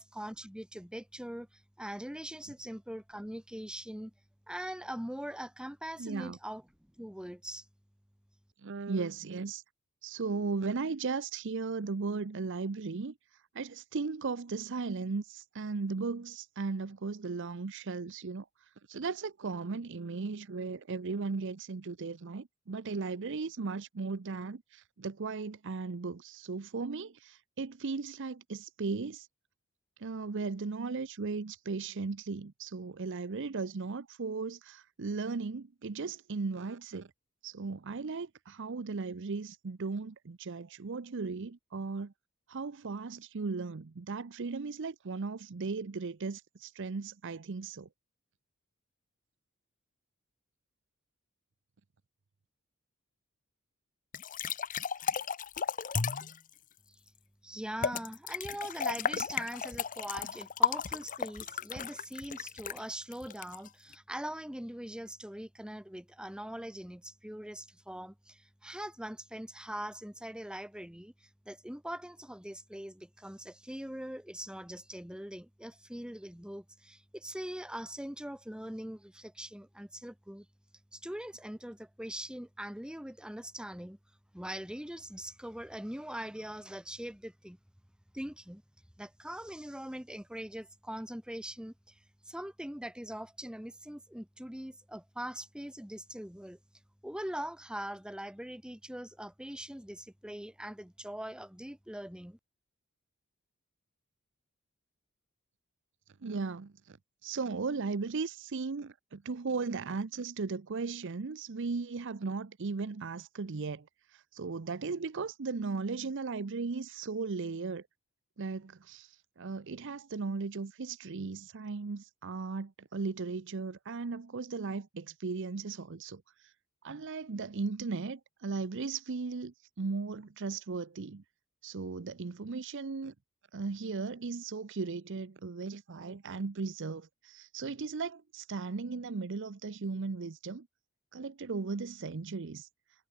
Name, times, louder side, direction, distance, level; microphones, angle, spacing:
voice 1, 0.0-4.1 4.5-6.6 7.0-7.6 56.9-57.0 57.4-80.5 80.9-84.0 84.3-87.6 88.1-88.6 89.0-92.0 92.2-96.6 97.0-102.4, right 1 dB, 5° right, 1.3 m, -42 dB
voice 2, 6.0-6.4 8.6-9.6 10.0-13.2 13.5-18.5 18.9-29.3 30.0-37.1 37.4-42.1 42.5-47.9 106.2-107.0 107.2-113.9 114.1-117.9 118.4-126.2 126.8-131.2 131.6-133.1 133.5-140.7 141.1-142.7, right 4 dB, 60° right, 0.6 m, -37 dB
sound 1, 54.1-56.4 57.8-63.9, left 6 dB, 40° left, 0.7 m, -34 dB
head